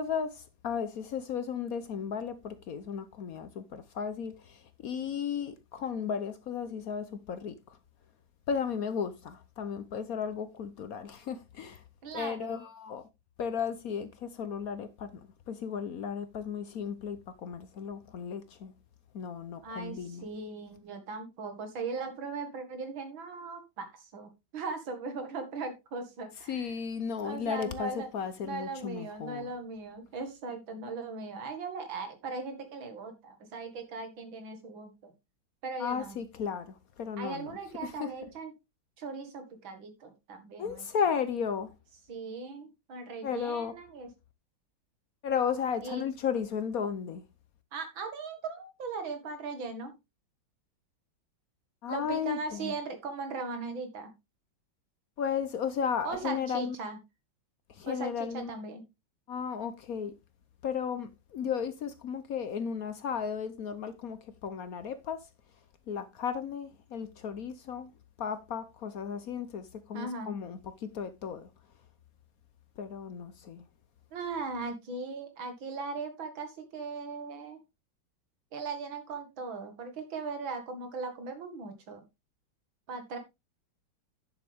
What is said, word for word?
cosas, a veces eso es un desembale porque es una comida súper fácil y con varias cosas sí sabe súper rico. Pues a mí me gusta, también puede ser algo cultural, Claro. pero, pero así de que solo la arepa no. Pues igual la arepa es muy simple y para comérselo con leche, no, no Ay, combina. sí, yo tampoco. O sea, yo la probé, pero yo dije, no, paso, paso, mejor otra cosa. Sí, no, O y la sea, no arepa es se lo, puede hacer no es lo mucho mío, no es mejor. lo mío. Exacto, no es lo mío. Ay, yo le, ay, pero hay gente que le gusta. O sea, hay que cada quien tiene su gusto. Pero yo Ah, no. sí, claro, pero Hay no, no. algunos que hasta le echan chorizo picadito también, ¿En ¿oíste? serio? Sí, con Pero, rellena y es. pero, o sea, echan el Y chorizo ¿en dónde? a- adentro de la arepa relleno. Lo pican Ay, así en re- como en rabanadita. pues, o sea, O general, salchicha. O salchicha general, también. ah, ok, pero yo he visto es como que en un asado es normal como que pongan arepas, la carne, el chorizo, papa, cosas así, entonces te comes Ajá. como un poquito de todo, pero no sé. Ah, aquí, aquí la arepa casi que, que la llenan con todo. Porque es que, verdad, como que la comemos mucho. Para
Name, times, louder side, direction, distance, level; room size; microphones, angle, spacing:
voice 1, 0.0-7.8 8.5-11.8 12.1-13.1 13.4-18.7 19.1-20.3 26.5-29.5 35.8-38.1 40.6-41.7 43.2-43.7 45.2-47.2 51.8-52.7 55.2-56.8 57.7-58.5 59.3-60.1 60.6-65.2 65.9-67.9 68.2-71.5 72.8-73.6, left 7 dB, 60° left, 1.1 m, -34 dB
voice 2, 12.0-12.6 19.6-26.7 27.2-28.1 28.4-35.1 35.6-36.2 37.2-38.5 39.0-40.9 42.1-44.1 45.8-46.1 47.7-49.9 51.9-54.1 56.0-57.0 57.9-58.8 69.9-70.3 74.1-77.6 78.5-82.0 82.9-83.2, right 4 dB, 90° right, 2.6 m, -38 dB
9.7 x 7.3 x 3.5 m
omnidirectional pair, 2.1 m